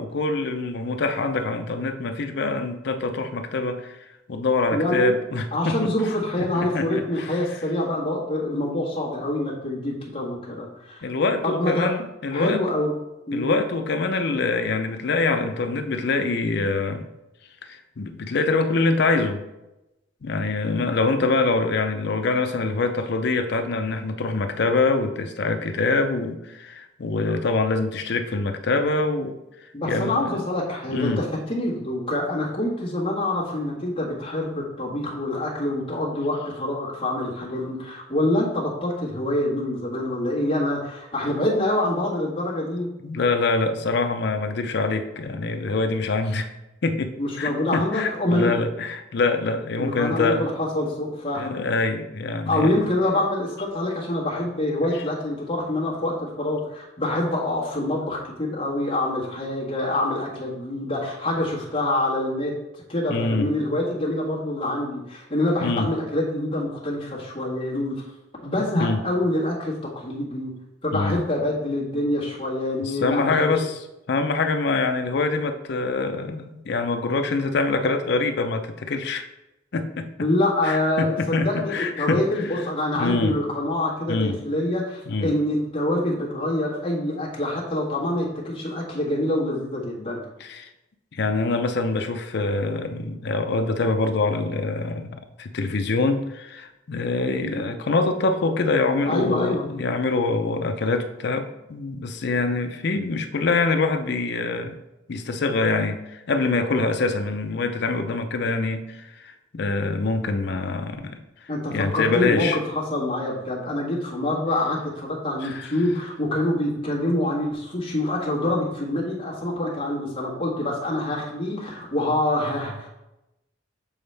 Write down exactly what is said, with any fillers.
وكل المتاح عندك على الإنترنت، ما فيش بقى إن أنت تروح مكتبة وتدوّر على يعني كتاب. عشان ظروف الحياة أنت عارف ورتم الحياة السريع بقى الوقت الموضوع صعب أوي إنك تجيب كتاب وكده. الوقت طب ما ده وكمان حلو الوقت أوي. إمم. الوقت وكمان ال يعني بتلاقي على الإنترنت بتلاقي بتلاقي تقريبًا كل اللي أنت عايزه. يعني لو أنت بقى لو يعني لو رجعنا مثلًا للهواية التقليدية بتاعتنا إن إحنا تروح مكتبة وتستعير كتاب و وطبعًا لازم تشترك في المكتبة و بس أنا عاوز يعني أسألك حاجة، أنت إمم. فدتني بدوكا، أنا كنت زمان أعرف إنك أنت بتحب الطبيخ والأكل وتقضّي وقت فراغك في عمل الحاجات دي، والّا أنت بطّلت الهواية دي من زمان والّا إيه؟ أنا إحنا بعدنا أوي عن بعض للدرجة دي، لا لا لأ الصراحة ما ما أكدبش عليك، يعني الهواية دي مش عندي. مش موجودة عندك؟ لا أومال لا لا لا ممكن يبقى أنا ممكن أنت حصل سوء فهم. أيوه او يمكن يعني انا بعمل اسقاط عليك عشان انا بحب هوايه الاكل، انت تعرف ان انا في وقت الفراغ بحب اقف في المطبخ كتير قوي، اعمل حاجه، اعمل اكله جديده، حاجه شفتها على النت كده. من إمم، الهوايات الجميله برضو اللي عندي ان انا بحب اعمل إمم، اكلات جديده مختلفه شويه يعني. بزهق إمم، قوي من الاكل التقليدي، فبحب إمم. ابدل الدنيا شويه بس يعني. أهم حاجة بحب بس أهم حاجة ما يعني الهواية دي ما ت يعني ما تجركش إن أنت تعمل أكلات غريبة ما تتاكلش. لا آه، صدقني التوابل، بص انا انا عندي إمم، قناعه كده إمم، داخليه ان إمم. التوابل بتغير اي اكله حتى لو طعمها ما يتاكلش، الاكله جميله ولذيذه جدا. يعني أنا مثلا بشوف آه، أوقات بتابع برضو على ال- في التلفزيون آه، قنوات الطبخ وكده ايوه يعملوا ايوه. يعملوا أكلات وبتاع، بس يعني في مش كلها يعني الواحد بي بيستساغها يعني قبل ما ياكلها أساسا من وهي بتتعمل قدامك كده يعني آه، ممكن ما انت يعني فكرتني بموقف تقبلهاش. حصل معايا بجد. انا جيت في مره قعدت اتفرجت على اليوتيوب وكانوا بيتكلموا عن السوشي واكله، وضربت في دماغي الاسماك وانا كان عندي سمك، قلت بس انا هخليه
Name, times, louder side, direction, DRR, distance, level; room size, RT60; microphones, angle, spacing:
voice 1, 0.0-4.0 4.3-5.9 6.4-7.3 11.0-12.6 13.3-17.1 17.6-19.4 20.2-29.4 29.8-30.4 30.9-31.2 43.0-46.5 46.8-50.5 51.4-52.7 54.9-55.0 63.1-63.5 65.6-65.9 68.7-69.0 70.9-71.2 72.8-73.7 74.1-79.3 79.7-80.3 80.6-82.2 83.0-83.4 84.1-84.4 85.1-85.3 90.4-90.7 91.1-104.8 105.1-111.2 111.7-112.6 115.4-115.7, left 3 dB, 60° left, 7 dB, 0.6 m, -25 dB
voice 2, 4.7-5.2 5.5-11.1 11.4-12.0 12.3-12.9 13.3-13.5 29.7-42.9 47.2-48.5 49.8-51.6 52.5-62.5 62.9-68.0 68.4-70.5 70.8-73.4 80.2-90.2 97.3-97.6 99.0-99.6 106.6-106.8 111.5-122.9, left 1 dB, 30° left, -5 dB, 1.6 m, -26 dB
7.2 x 4.0 x 3.3 m, 0.94 s
head